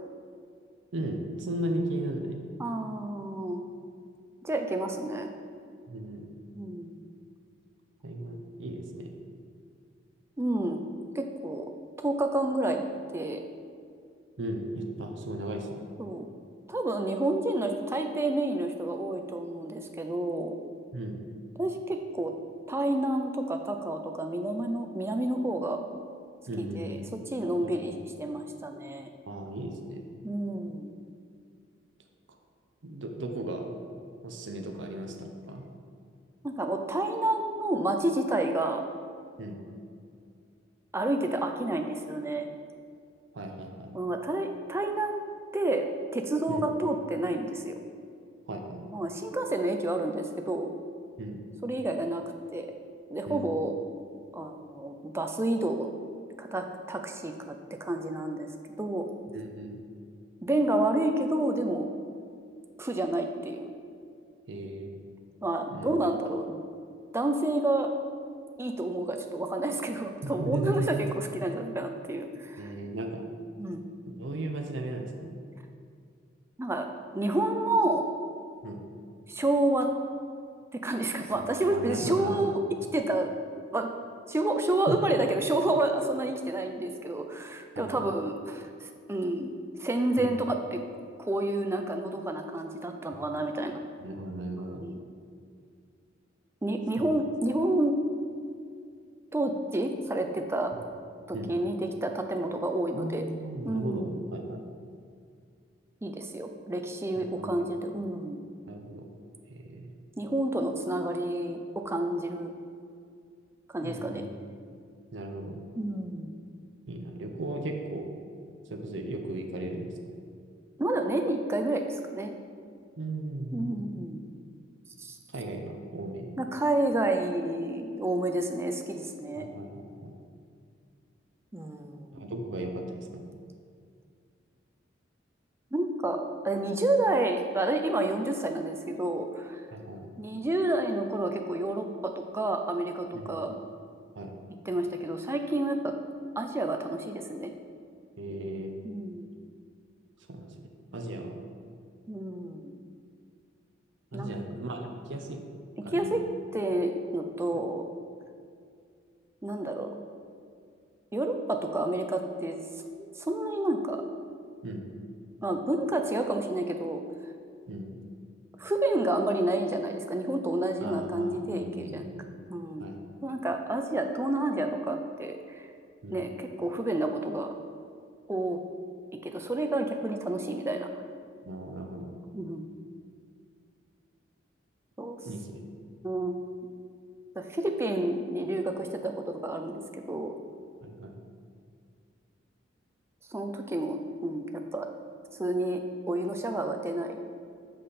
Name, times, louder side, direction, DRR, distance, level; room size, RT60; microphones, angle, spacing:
voice 1, 0.9-2.4 5.9-6.3 8.0-9.1 14.4-15.8 20.9-21.2 26.5-27.0 27.6-28.0 29.3-30.0 32.8-33.7 34.2-35.6 39.4-39.6 43.3-44.0 46.5-46.6 48.5-48.9 51.2-51.4 53.3-53.5 59.3-59.8 64.5-64.9 65.7-66.0 70.2-71.1 72.6-73.3 74.1-75.3 78.6-78.8 81.6-82.5 84.9-85.0 87.8-88.1 90.2-90.3 93.1-93.2 94.0-94.8 97.0-97.1 101.3-101.5 102.9-104.0 104.3-104.6 107.1-107.6 108.7-109.1 109.4-109.9 113.8-114.5 115.1-115.6 116.9-118.1 118.7-119.9 123.0-123.8 125.3-126.3 129.4-130.1 132.1-133.3 139.7-140.1 143.1-143.3 144.2-144.3 148.2-148.7 150.3-151.3 154.1-155.4 155.8-156.2 164.6-164.8 167.7-168.0 170.8-172.3 172.8-173.0 176.0-176.2 181.4-182.1 185.2-185.6 190.8-191.2, right 1 dB, 70° right, 3 dB, 0.7 m, -36 dB
voice 2, 2.6-3.6 4.4-5.3 6.5-7.0 10.4-10.8 11.1-11.7 12.0-12.8 13.1-13.4 16.0-16.3 16.7-20.5 21.6-22.3 22.7-25.8 26.6-27.0 27.3-29.1 30.2-30.9 36.4-38.8 40.9-42.5 43.9-45.2 45.5-45.8 46.1-47.8 48.9-50.7 51.6-52.2 52.5-52.7 53.1-53.7 54.3-55.9 56.4-58.5 58.8-59.1 60.4-61.9 62.8-63.7 65.4-66.6 67.1-67.9 68.6-72.7 73.6-73.8 76.6-76.9 77.1-78.0 79.3-79.9 80.7-82.6 82.9-83.3 83.7-83.9 84.3-89.5 89.8-90.8 91.2-93.8 94.7-95.0 96.6-98.0 99.3-100.7 101.3-103.3 103.6-104.2 106.0-108.4 110.2-111.6 111.8-112.5 113.7-114.2 115.8-116.3 120.8-122.3 123.5-124.2 125.0-125.2 126.4-129.4 131.5-132.3 135.7-139.6 140.2-143.5 144.7-145.9 146.4-147.5 148.8-149.3 152.1-152.7 154.1-154.3 155.9-156.2 156.5-157.8 159.4-159.9 161.1-162.6 163.0-164.0 165.4-167.0 168.6-172.1 172.5-173.0 173.2-175.7 176.1-177.5 178.3-178.6 179.2-181.0 182.3-182.6 185.0-185.2 186.0-186.4 187.4-189.8 190.1-190.3 193.3-194.5 194.7-194.9 195.4-195.8 196.1-197.4, right 1 dB, 15° right, 5 dB, 0.4 m, -29 dB
7.6 x 5.0 x 4.2 m, 2.2 s
head